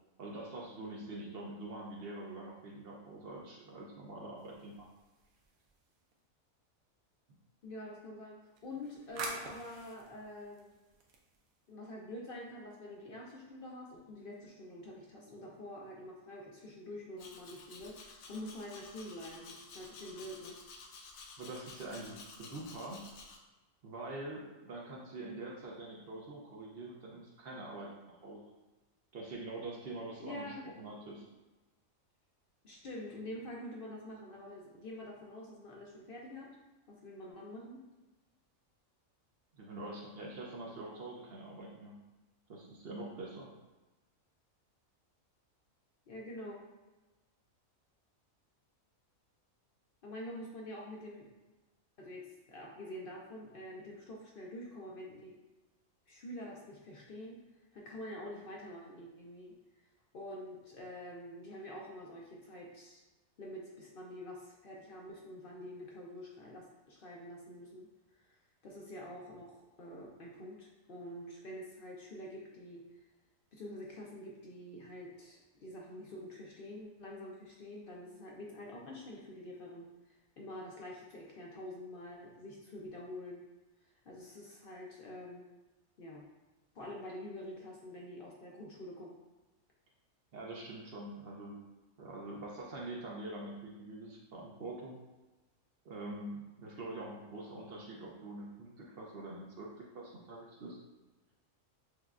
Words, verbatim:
Also das darfst du so nicht sehen. Ich glaube, so haben die Lehrer sogar noch weniger Pause als, als normale Arbeitnehmer. Ja, das kann sein. Und, äh, aber, äh, was halt blöd sein kann, dass wenn du die erste Stunde hast und die letzte Stunde Unterricht hast und davor halt immer frei oder zwischendurch nur noch mal eine Stunde, dann muss man halt stehen bleiben. Das ist ein bisschen blöd, ne? Aber das ist ja eigentlich super, weil dann kannst du ja in der Zeit deine Klausur korrigieren und dann nimmst du keine Arbeit nach Hause. Das ist ja genau das Thema, was du ja angesprochen hattest. Stimmt, in dem Fall könnte man das machen, aber gehen wir davon aus, dass man alles schon fertig hat. Was will man dann machen? Ja, wenn du alles schon fertig hast, dann hast du auch zu Hause keine Arbeit mehr. Das ist ja noch besser. Ja, genau. Aber manchmal muss man ja auch mit dem, also jetzt äh, abgesehen davon, äh, mit dem Stoff schnell durchkommen. Wenn die Schüler das nicht verstehen, dann kann man ja auch nicht weitermachen irgendwie. Und ähm, die haben ja auch immer solche Zeitlimits, bis wann die was fertig haben müssen und wann die eine Klausur schrei- schreiben lassen müssen. Das ist ja auch noch äh, ein Punkt. Und wenn es halt Schüler gibt, die, beziehungsweise Klassen gibt, die halt die Sachen nicht so gut verstehen, langsam verstehen, dann ist es halt, wird es halt auch anstrengend für die Lehrerin, immer das Gleiche zu erklären, tausendmal sich zu wiederholen. Also es ist halt, ähm, ja, vor allem bei den jüngeren Klassen, wenn die aus der Grundschule kommen. Ja, das stimmt schon. Also, also was das angeht, haben Lehrer natürlich eine gewisse Verantwortung. Ähm, das ist, glaube ich, auch ein großer Unterschied, ob du eine fünfte Klasse oder eine zwölfte Klasse unterrichtest.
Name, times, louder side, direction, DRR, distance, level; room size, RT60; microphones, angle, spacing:
voice 1, 0.2-4.9 21.4-23.0 23.8-28.4 29.1-31.2 39.5-42.0 42.5-43.5 90.3-91.6 92.0-95.0 95.8-99.7 99.9-100.8, right 2 dB, 55° right, -2 dB, 0.7 m, -45 dB
sound 1, 4.4-6.1 8.4-11.7, right 3 dB, 85° right, 1.1 m, -47 dB
voice 2, 7.6-10.8 11.7-20.6 30.2-30.6 32.6-36.5 36.9-37.8 46.1-46.6 50.0-51.3 52.0-55.3 56.1-57.4 57.7-59.5 60.1-63.0 63.4-67.9 68.6-72.8 73.5-83.4 84.0-85.4 86.0-86.2 86.7-89.1, left 1 dB, 55° left, -2 dB, 0.6 m, -47 dB
Domestic sounds home sounds, 17.2-23.4, left 4 dB, 90° left, 1.1 m, -52 dB
6.2 x 2.3 x 2.4 m, 1.1 s
omnidirectional pair, 1.4 m